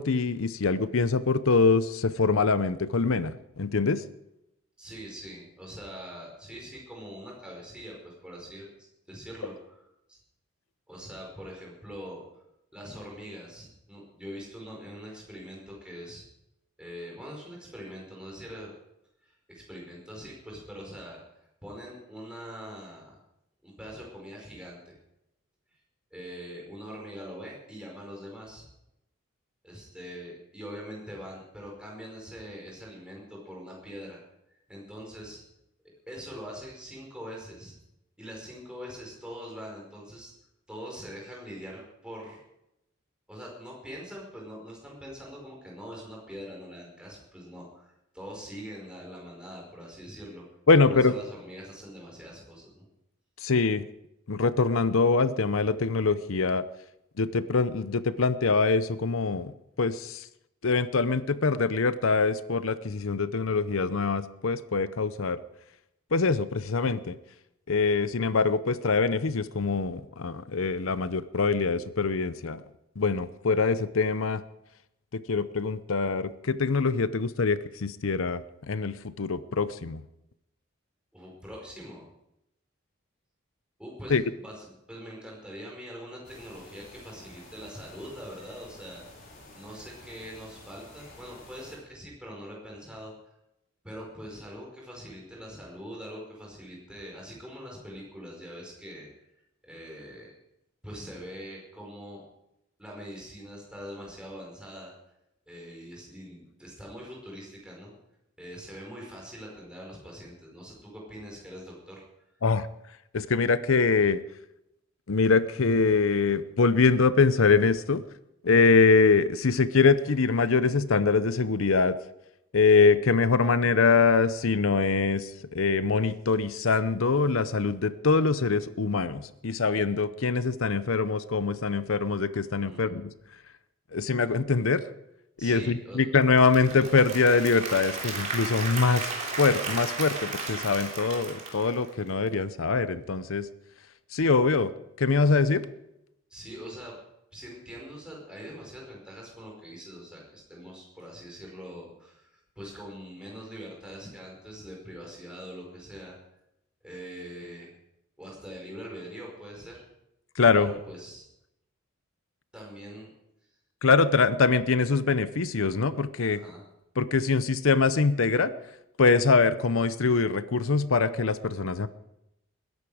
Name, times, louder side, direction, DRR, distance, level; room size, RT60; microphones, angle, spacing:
voice 1, 0.0-4.0 50.7-51.1 53.4-53.9 54.3-56.7 57.2-59.5 59.8-60.2 60.6-65.4 66.1-67.2 67.7-72.6 73.0-74.4 75.1-80.0 84.1-84.2 112.4-112.7 113.1-114.2 115.1-118.0 118.4-122.0 122.5-133.1 133.9-134.8 135.4-139.1 139.4-143.5 144.1-144.7 145.0-145.7 160.4-160.7 163.8-166.4 167.0-168.5 169.0-171.9, left 4 dB, 70° left, 15 dB, 0.7 m, -24 dB
voice 2, 4.8-8.7 9.1-9.7 10.1-10.2 10.9-12.2 12.7-16.2 16.8-18.7 19.2-21.2 21.6-23.2 23.6-24.9 26.1-28.7 29.6-34.2 34.7-35.4 36.1-37.8 38.2-40.3 40.7-42.4 43.3-50.4 50.8-52.8 81.1-82.0 83.8-89.2 89.5-93.1 93.8-99.1 99.6-100.3 100.8-102.2 102.8-104.9 105.5-107.9 108.4-112.0 132.6-132.9 135.4-136.0 146.3-147.0 147.3-156.1 156.8-157.7 158.2-159.8 160.6-161.3 162.5-163.1 166.3-166.6, equal, 5° right, -3 dB, 5.0 m, -43 dB
sound 1, 86.2-91.8, left 1 dB, 40° left, 4.7 m, -50 dB
Applause / Crowd, 136.2-142.3, right 3 dB, 35° right, 3.3 m, -34 dB
20.5 x 11.0 x 5.0 m, 0.85 s
head